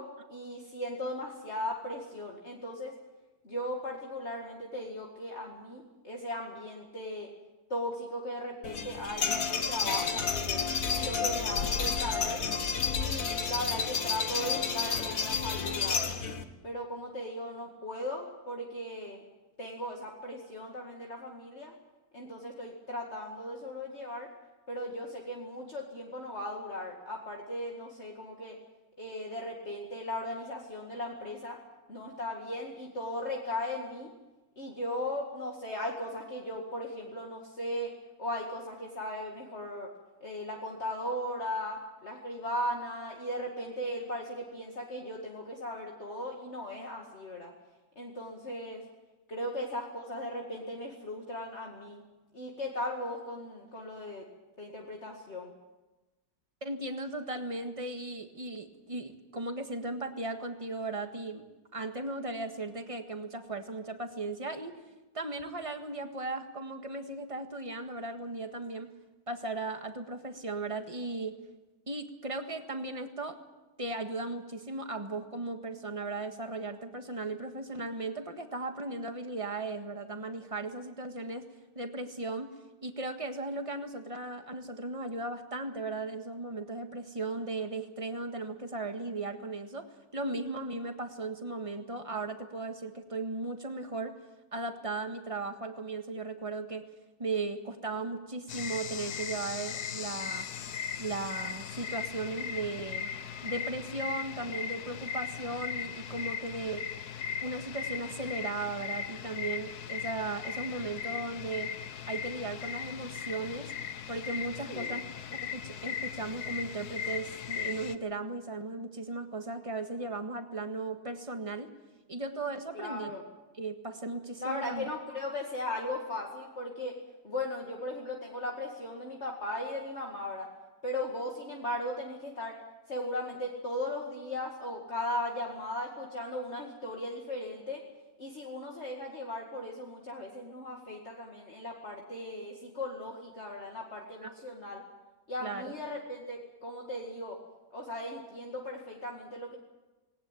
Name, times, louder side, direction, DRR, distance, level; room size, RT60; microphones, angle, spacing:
voice 1, 0.0-2.9 3.4-7.3 7.7-10.6 11.0-12.4 13.0-16.2 16.6-19.2 19.6-21.7 22.1-24.3 24.7-28.6 29.0-31.6 31.9-34.1 34.6-37.9 38.2-39.9 40.2-47.5 48.0-48.8 49.3-52.0 52.3-54.2 54.6-55.5 114.7-114.9 122.7-123.2 124.4-127.0 127.2-130.5 130.8-132.6 132.9-137.8 138.2-144.8 145.3-147.4 147.7-149.6, left 1 dB, 45° left, -1 dB, 2.5 m, -37 dB
sound 1, 8.6-16.4, left 6 dB, 65° left, 1.8 m, -31 dB
voice 2, 56.6-61.4 61.7-64.8 65.1-68.9 69.3-71.4 71.9-73.4 73.8-81.5 81.8-82.5 82.8-89.9 90.1-94.2 94.5-96.9 97.2-100.5 101.0-103.1 103.4-106.8 107.4-111.7 112.1-113.7 114.1-115.0 115.3-121.7 122.1-123.2 123.5-124.9 144.2-144.3 145.4-145.7, right 2 dB, 20° right, 6 dB, 1.7 m, -37 dB
sound 2, 98.5-118.0, left 8 dB, 85° left, 1.4 m, -38 dB
19.5 x 18.5 x 9.1 m, 1.1 s
omnidirectional pair, 1.6 m